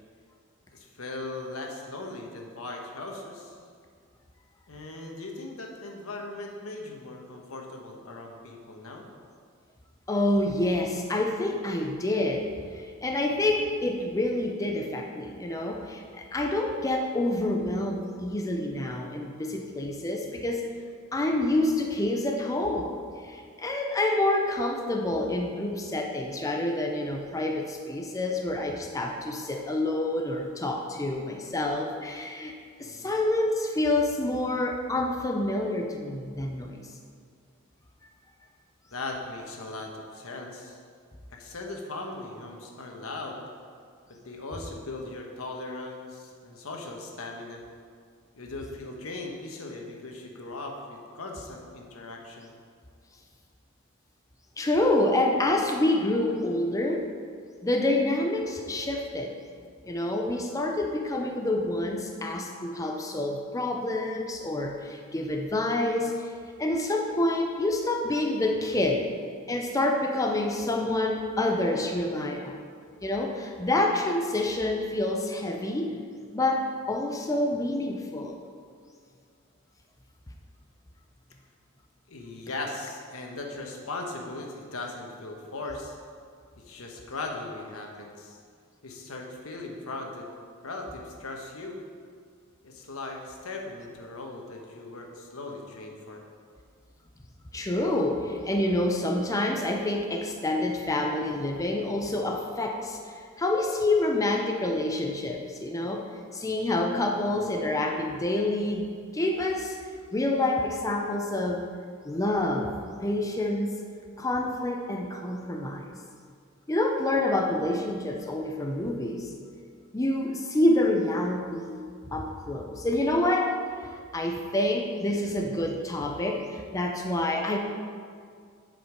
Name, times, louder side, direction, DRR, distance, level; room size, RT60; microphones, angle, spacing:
voice 1, 0.7-3.6 4.7-9.1 13.3-13.5 32.8-33.2 38.9-40.8 41.3-43.4 44.1-47.6 48.3-52.5 68.6-68.8 82.1-86.0 86.6-88.4 88.8-90.3 90.6-91.8 92.6-96.2 107.2-107.5 117.5-117.8 125.1-125.3, left 2 dB, 80° left, 1 dB, 1.1 m, -39 dB
voice 2, 10.1-20.7 21.1-22.9 23.2-32.5 32.8-36.8 54.6-57.1 57.6-59.4 59.8-66.3 66.6-69.1 69.5-72.6 73.0-76.0 76.3-78.4 97.5-106.1 106.3-109.8 110.1-111.7 112.0-112.7 113.0-113.7 114.2-115.9 116.7-119.3 119.9-121.8 122.1-127.6, left 1 dB, 15° left, 2 dB, 0.5 m, -27 dB
7.6 x 5.2 x 5.1 m, 2.1 s
head